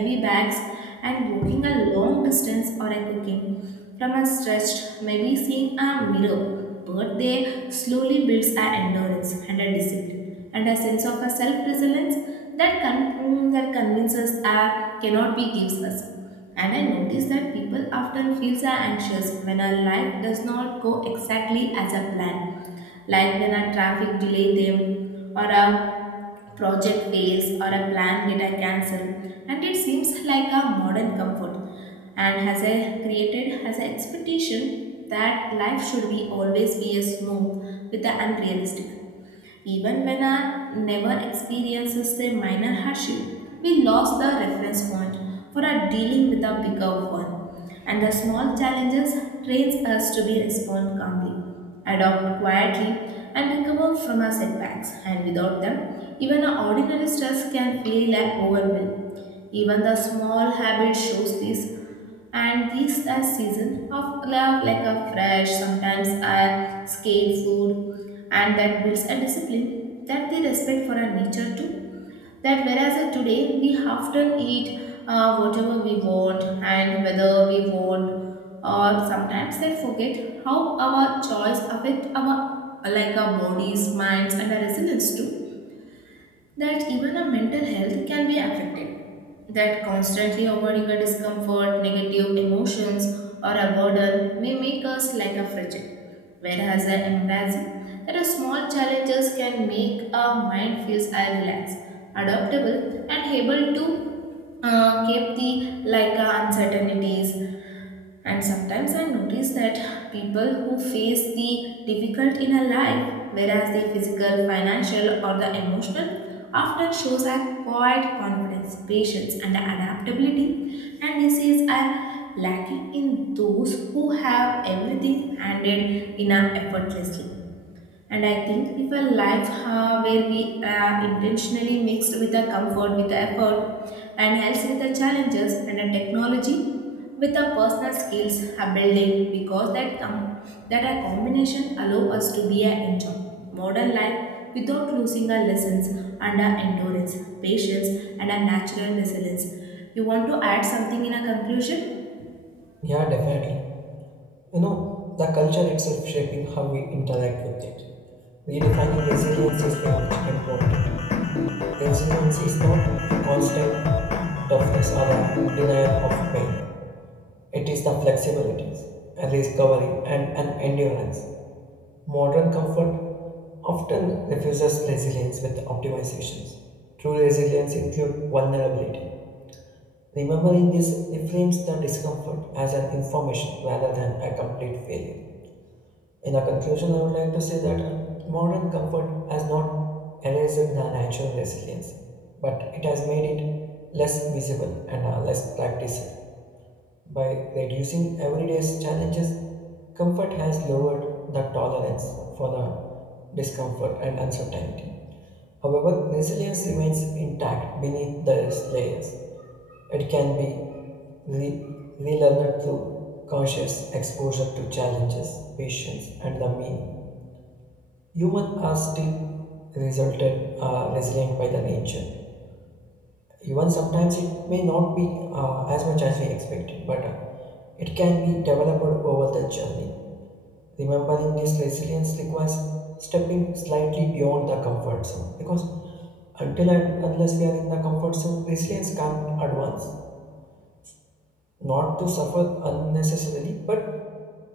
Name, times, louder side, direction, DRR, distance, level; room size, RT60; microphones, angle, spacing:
voice 1, 0.0-6.5 6.9-10.2 10.5-16.0 16.6-22.5 22.8-25.0 25.3-25.9 26.6-34.8 35.1-38.9 39.4-43.3 43.6-47.4 47.7-51.4 51.8-55.9 56.2-58.9 59.5-61.7 62.3-67.9 68.3-69.8 70.1-71.8 72.4-78.3 78.6-82.5 82.8-85.4 86.6-88.9 89.5-95.9 96.4-101.7 102.1-104.1 104.6-107.9 108.2-116.2 116.5-127.3 128.1-136.7 137.2-143.2 143.5-144.2 144.5-151.9, right 3 dB, 85° right, 3 dB, 0.9 m, -23 dB
voice 2, 152.8-153.6 154.5-154.9 155.2-157.7 158.5-160.8 161.8-163.8 164.5-166.6 167.5-168.7 169.2-171.2 172.1-173.0 173.6-176.5 177.0-179.1 180.1-185.1 186.2-188.0 188.3-189.8 190.2-191.9 192.4-193.4 193.9-196.0 197.1-199.3 200.0-202.7 203.3-204.9 205.6-209.1 209.7-210.6 211.2-211.6 212.0-212.9 213.3-216.9 218.1-219.2 219.7-222.1 223.4-227.2 227.8-229.9 230.8-232.6 233.0-235.7 236.3-239.9 241.6-243.9, right 1 dB, 45° right, 2 dB, 1.1 m, -24 dB
sound 1, 158.6-166.6, left 4 dB, 35° left, 0.4 m, -24 dB
9.0 x 4.7 x 3.2 m, 2.1 s
cardioid pair, 90°, 20 cm